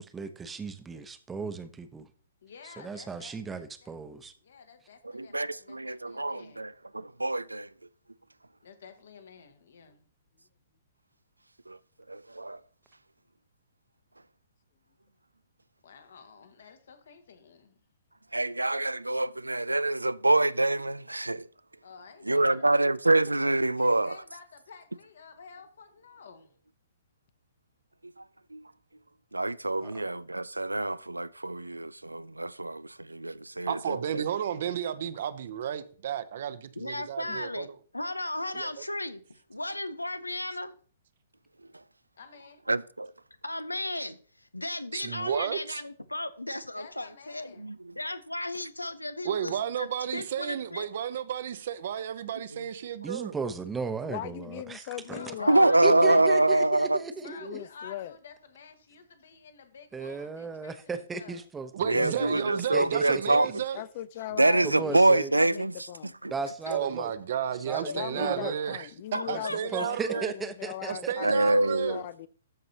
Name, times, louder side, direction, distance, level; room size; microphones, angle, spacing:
voice 1, 0.0-2.1 2.6-4.3 29.8-29.9 53.0-55.2 55.8-57.6 59.9-62.5 62.7-63.5 64.6-65.3 66.3-67.1 67.7-68.5 69.3-69.4 69.7-71.5, right 4 dB, 10° right, 0.9 m, -36 dB
voice 2, 2.4-3.3 3.8-3.9 4.4-6.6 8.6-10.0 15.8-17.8 21.8-22.8 23.8-26.5 42.2-42.6 46.8-47.7 55.0-56.2 57.2-60.8 61.2-61.4 62.1-62.3, left 6 dB, 60° left, 1.6 m, -50 dB
voice 3, 5.0-7.7 11.7-11.8 12.1-12.6 18.3-21.5 22.3-24.2 28.5-28.6 29.3-34.2 42.7-43.1 47.6-47.8 55.5-57.0 61.9-63.5 64.4-65.7 66.2-66.3 71.2-72.0, right 2 dB, 85° right, 0.3 m, -25 dB
voice 4, 33.7-37.7 38.5-38.8 44.9-45.8 49.2-53.4 61.7-63.8 66.7-70.3 70.9-72.0, right 9 dB, 55° right, 0.8 m, -33 dB
voice 5, 36.8-37.7 37.9-40.8 43.4-44.2 44.5-47.6 47.9-50.9 55.4-55.6 66.7-66.8 67.0-67.2 67.7-68.0 69.1-69.9, left 1 dB, 90° left, 0.8 m, -36 dB
voice 6, 54.0-56.2 57.4-58.2 63.7-66.1 67.9-72.3, left 13 dB, 45° left, 0.4 m, -39 dB
13.5 x 5.3 x 2.9 m
figure-of-eight pair, 120°, 0 cm